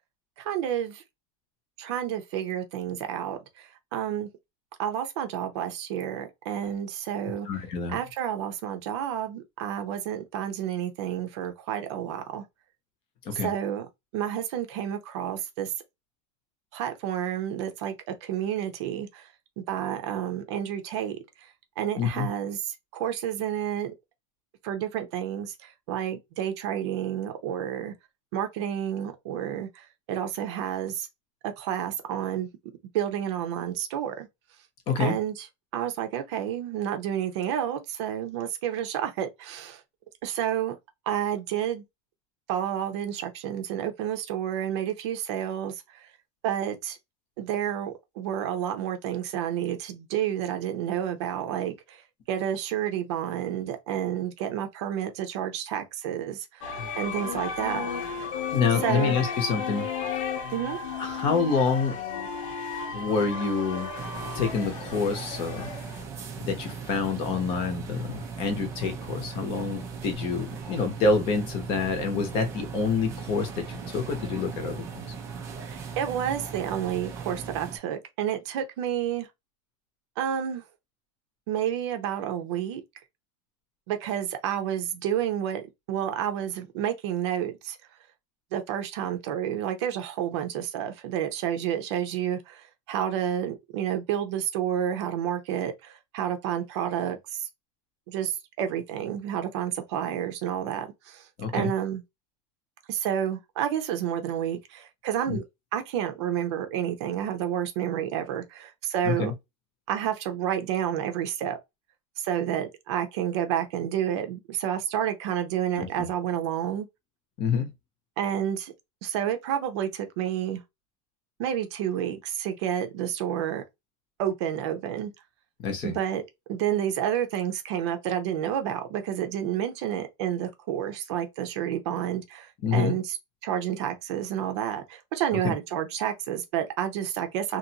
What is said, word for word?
Kind of trying to figure things out. Um, I lost my job last year, and I'm so sorry to hear that. after I lost my job, I wasn't finding anything for quite a while. Okay. So my husband came across this platform that's like a community by um, Andrew Tate, and it Mhm. has courses in it for different things like day trading or marketing, or it also has a class on building an online store. Okay. And I was like, okay, I'm not doing anything else, so let's give it a shot. So I did follow all the instructions and opened the store and made a few sales, but there were a lot more things that I needed to do that I didn't know about, like get a surety bond and get my permit to charge taxes and things like that. Now, let me So, ask you something. mhm. How long were you taking the course uh, that you found online, the Andrew Tate course? How long did you, you know, delve into that? And was that the only course that you took, or did you look at other ones? It was the only course that I took, and it took me um maybe about a week because I was doing what well, I was making notes the first time through. Like there's a whole bunch of stuff that it shows you. It shows you how to, you know, build the store, how to market, how to find products, just everything, how to find suppliers and all that. And Okay. um so I guess it was more than a week because Mm. I'm I can't remember anything. I have the worst memory ever. Okay. So I have to write down every step so that I can go back and do it. So I started kind of doing it as Gotcha. I went along. Hmm. And so it probably took me maybe two weeks to get the store open, open. I see. But then these other things came up that I didn't know about because it didn't mention it in the course, like the surety bond Hmm. and charging taxes and all that, which I knew how Okay. to charge taxes, but I just, I guess I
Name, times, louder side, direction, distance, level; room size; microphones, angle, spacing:
voice 1, 0.4-1.0 1.8-4.3 4.8-7.6 7.9-12.4 13.3-13.9 14.1-15.7 16.7-17.9 18.2-19.3 19.6-21.2 21.8-23.9 24.6-27.9 28.3-31.1 31.4-32.5 32.9-34.3 35.0-35.5 35.7-39.8 40.2-40.8 41.1-41.8 42.5-46.1 46.4-47.0 47.4-52.0 52.3-57.9 58.8-59.2 60.5-60.8 75.6-79.3 80.2-80.6 81.5-82.8 83.9-87.8 88.5-97.5 98.1-101.3 101.5-102.0 102.9-105.4 105.7-109.3 109.9-111.6 112.2-116.9 118.2-118.7 119.0-120.6 121.4-123.6 124.2-125.1 125.8-126.2 126.5-133.2 133.4-137.6, right 10 dB, 55° right, 0.7 m, -30 dB
voice 2, 7.5-8.0 13.3-13.5 22.0-22.3 34.9-35.1 56.8-56.9 58.5-59.9 61.0-62.0 62.9-63.9 64.3-65.7 66.4-73.6 73.9-75.1 101.4-101.7 105.3-105.4 109.0-109.3 115.8-116.1 117.4-117.7 125.6-125.9 132.6-133.0 135.4-135.5, left 5 dB, 30° left, 0.9 m, -27 dB
sound 1, 56.6-66.0, left 6 dB, 70° left, 1.0 m, -34 dB
sound 2, 63.9-77.8, right 5 dB, 15° right, 0.5 m, -38 dB
2.9 x 2.6 x 2.8 m
supercardioid pair, 175°, 17 cm